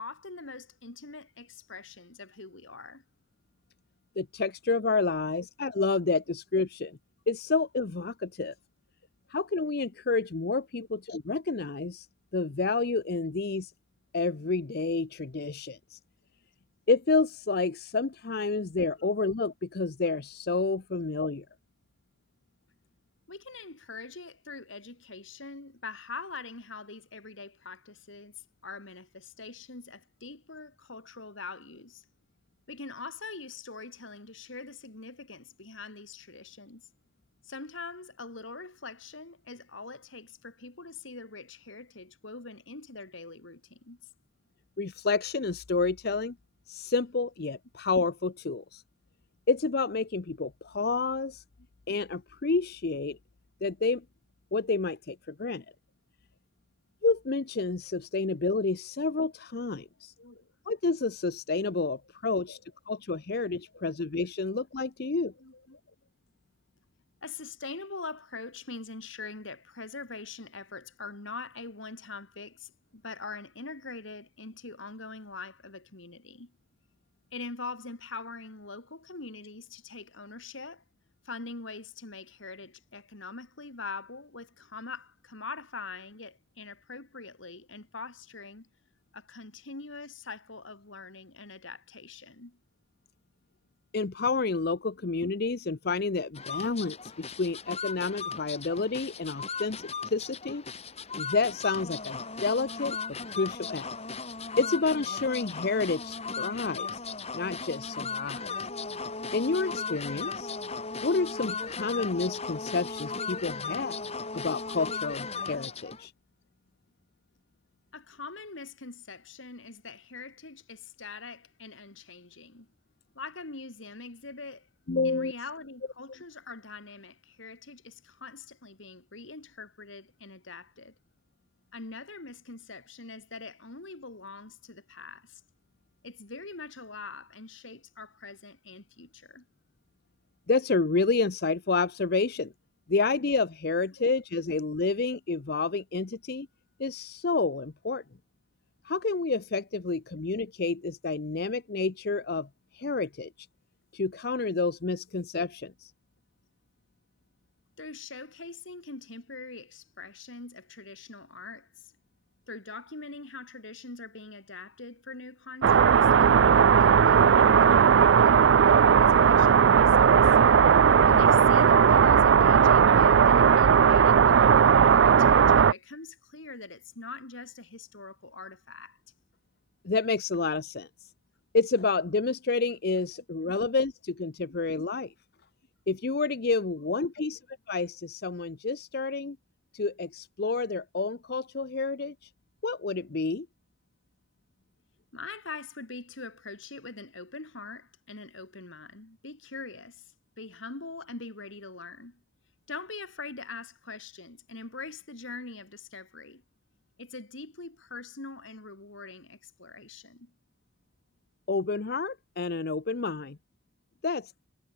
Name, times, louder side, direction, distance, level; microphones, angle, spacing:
voice 1, 0.0-3.0 10.8-10.9 19.0-19.1 23.3-32.0 32.7-36.8 37.4-44.0 60.2-60.5 62.3-62.6 63.7-63.8 65.4-65.9 67.2-76.5 77.3-80.8 81.2-88.7 89.1-92.6 117.9-122.7 123.1-124.7 125.0-130.9 131.7-135.4 136.0-139.4 144.0-144.1 157.8-161.9 162.5-170.3 171.0-179.0 183.2-183.3 183.6-183.7 184.5-184.6 186.8-187.3 195.1-202.2 202.7-206.4 207.0-210.3, left 4 dB, 85° left, 2.4 m, -43 dB
voice 2, 4.2-7.0 7.3-8.5 9.3-12.1 12.3-13.7 14.1-16.0 16.9-21.4 44.8-46.4 46.7-48.8 49.5-51.4 51.9-53.2 53.6-54.0 54.5-55.6 57.0-60.1 60.7-62.6 62.9-65.3 93.9-100.6 101.2-103.9 104.6-107.0 107.3-108.7 109.3-110.5 111.0-114.0 114.3-116.1 124.9-125.3 140.5-142.5 142.9-146.5 146.8-148.0 148.8-152.5 152.7-153.3 153.9-155.9 179.8-180.9 181.5-185.1 185.9-189.4 189.7-192.1 192.6-193.5 211.5-213.4 214.0-214.3, left 4 dB, 55° left, 0.7 m, -29 dB
sound 1, 96.3-116.1, left 4 dB, 35° left, 4.4 m, -37 dB
sound 2, 165.6-175.7, right 7 dB, 70° right, 0.4 m, -18 dB
head